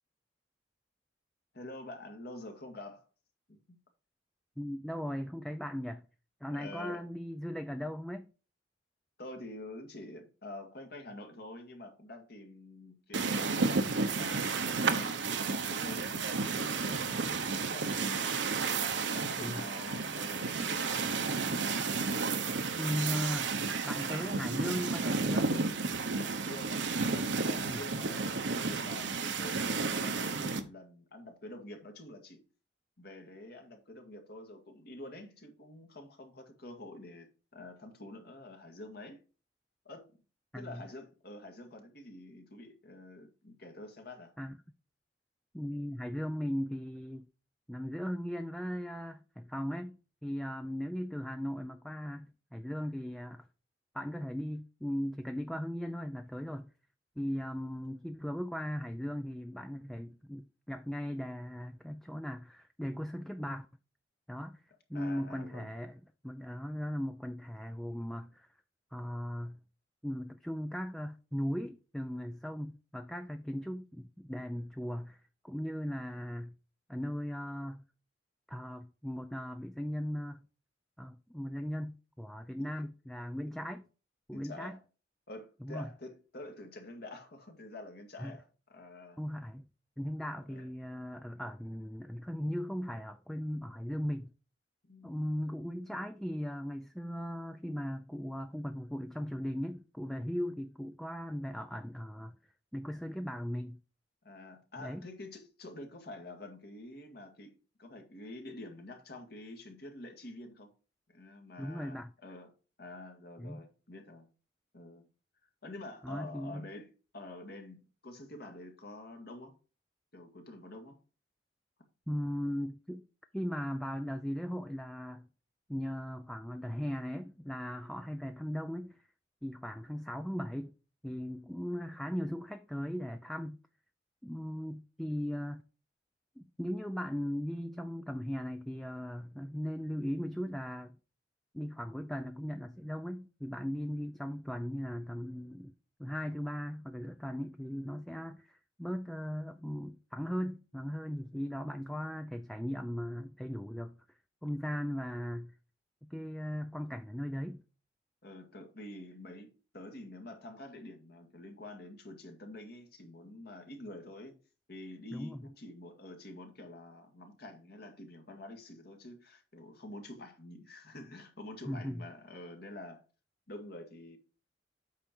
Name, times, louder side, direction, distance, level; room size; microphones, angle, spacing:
voice 1, 1.5-3.1 3.5-3.8 6.5-7.0 9.2-18.4 18.8-21.1 26.2-28.3 28.6-32.4 33.0-39.2 39.9-40.1 40.5-44.3 64.9-65.7 82.6-82.7 84.3-84.8 85.3-89.2 90.5-90.7 94.8-95.1 104.2-110.7 111.1-112.5 112.8-114.3 114.7-115.1 115.6-119.5 120.1-121.0 158.2-164.4 164.7-173.0 173.5-174.2, left 1 dB, 60° left, 1.8 m, -47 dB
voice 2, 4.6-6.1 6.4-8.3 19.4-19.6 22.7-23.5 23.8-25.5 27.6-27.9 40.5-40.8 44.4-44.6 45.5-47.3 47.7-53.5 53.9-56.7 57.2-63.7 64.3-64.6 64.9-68.5 68.9-69.6 70.0-76.6 76.9-77.8 78.5-80.4 81.0-83.9 84.3-84.8 85.6-85.9 88.2-88.4 89.2-89.7 90.0-94.3 95.0-102.4 102.7-103.8 104.8-105.1 111.6-112.1 113.4-113.7 116.0-116.7 122.1-123.1 123.3-125.3 125.7-129.0 129.4-130.7 131.0-133.6 134.2-135.6 136.4-141.0 141.5-145.7 146.0-154.0 154.4-155.6 156.0-157.6 165.1-165.4 171.7-172.1, equal, ahead, 0.4 m, -38 dB
sound 1, 13.1-30.6, right 4 dB, 75° right, 1.0 m, -32 dB
8.5 x 5.1 x 4.5 m
head